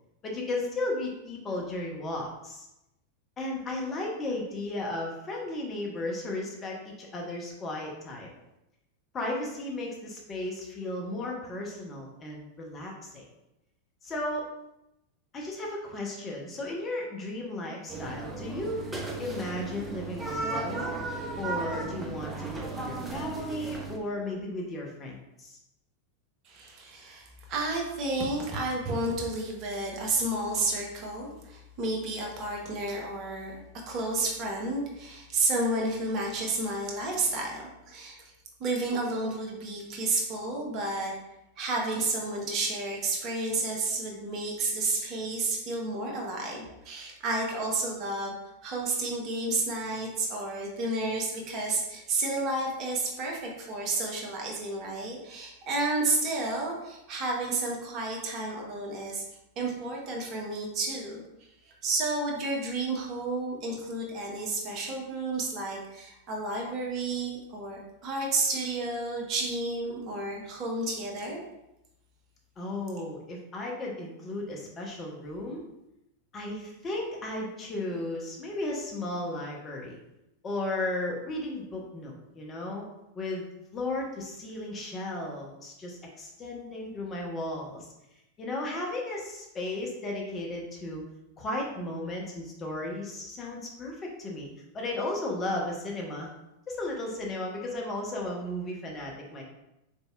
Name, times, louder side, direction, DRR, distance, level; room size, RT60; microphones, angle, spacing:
voice 1, 0.2-2.7 3.4-8.3 9.1-13.2 14.0-14.5 15.3-18.9 19.2-20.9 21.4-25.6 72.6-75.6 76.3-80.0 80.4-82.8 83.1-83.5 83.7-87.9 88.4-91.0 91.4-94.5 94.7-96.3 96.7-99.4, left 2 dB, 25° left, -1 dB, 0.8 m, -35 dB
sound 1, 17.9-24.0, right 3 dB, 10° right, 0.5 m, -35 dB
voice 2, 26.4-33.6 33.9-38.2 38.6-41.1 41.6-48.3 48.6-59.2 59.6-61.2 61.8-71.4, right 2 dB, 35° right, -1 dB, 0.9 m, -31 dB
4.0 x 3.2 x 2.4 m, 0.89 s
figure-of-eight pair, 90°, 0 cm